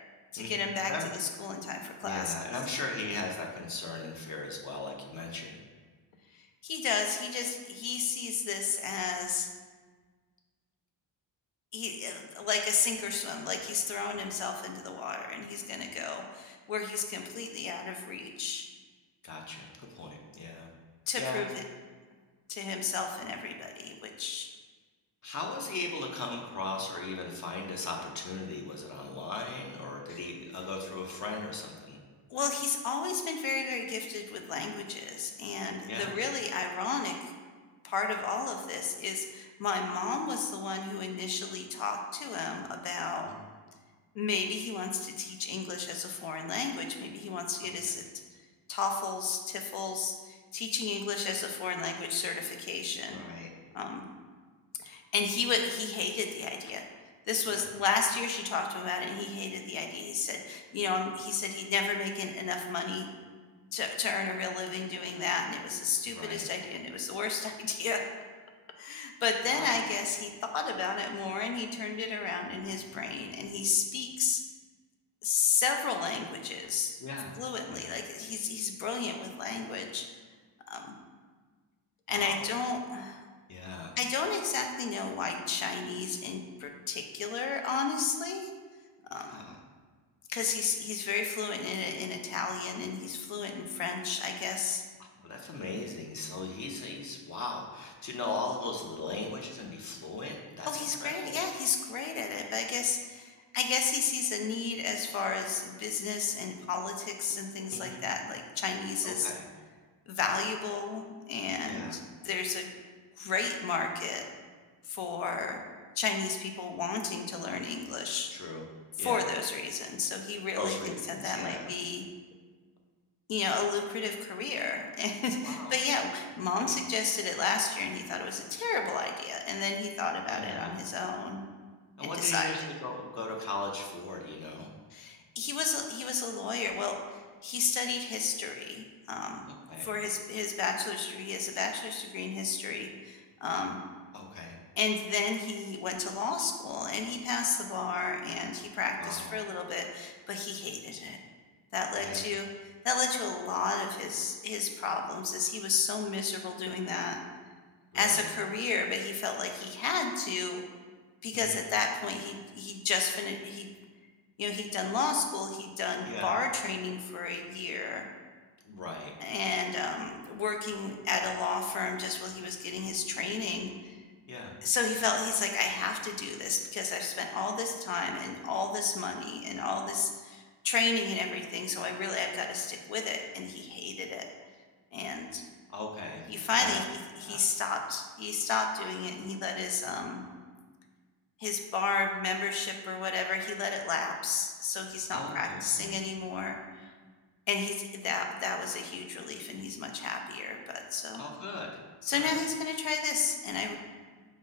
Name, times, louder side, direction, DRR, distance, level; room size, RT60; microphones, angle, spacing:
voice 1, 0.3-2.6 6.3-9.5 11.7-18.7 21.1-21.6 22.5-24.5 30.1-30.2 32.3-37.3 37.8-43.3 44.1-48.0 48.7-53.2 53.7-54.0 54.8-56.8 57.3-63.1 63.7-68.1 68.8-74.4 75.2-77.0 77.4-80.1 80.7-81.0 82.1-83.2 84.0-88.5 89.1-89.3 90.3-94.8 100.7-109.3 110.1-112.7 113.2-114.3 114.9-115.6 116.0-118.3 119.0-122.1 123.3-131.4 132.0-132.5 134.9-139.4 139.8-143.8 144.8-151.2 151.7-157.2 157.9-160.6 161.2-163.7 164.4-168.1 169.2-174.0 174.6-184.2 184.9-185.4 186.3-190.2 191.4-196.9 197.5-201.2 202.0-203.8, left 6 dB, 80° left, 5 dB, 0.6 m, -33 dB
voice 2, 2.0-5.6 19.2-20.7 21.2-21.4 25.2-32.0 35.9-36.1 43.3-43.4 47.6-48.0 53.1-53.5 57.5-57.7 66.0-66.5 69.5-69.8 77.0-77.3 77.7-77.9 82.1-82.4 83.5-83.9 89.2-89.6 95.2-101.4 107.7-108.0 109.0-109.4 111.6-112.0 118.3-118.6 119.0-119.2 120.5-121.7 125.4-125.7 126.5-126.8 130.3-130.7 132.0-134.7 139.7-139.9 144.1-144.6 149.0-149.3 152.0-152.2 157.9-158.3 161.3-161.6 166.0-166.3 168.6-169.1 174.3-174.5 185.7-186.2 186.6-186.8 187.2-187.4 195.1-196.0 201.2-201.8 202.1-202.3, left 3 dB, 40° left, 2 dB, 0.6 m, -38 dB
5.1 x 2.1 x 3.8 m, 1.4 s
cardioid pair, 120°, 49 cm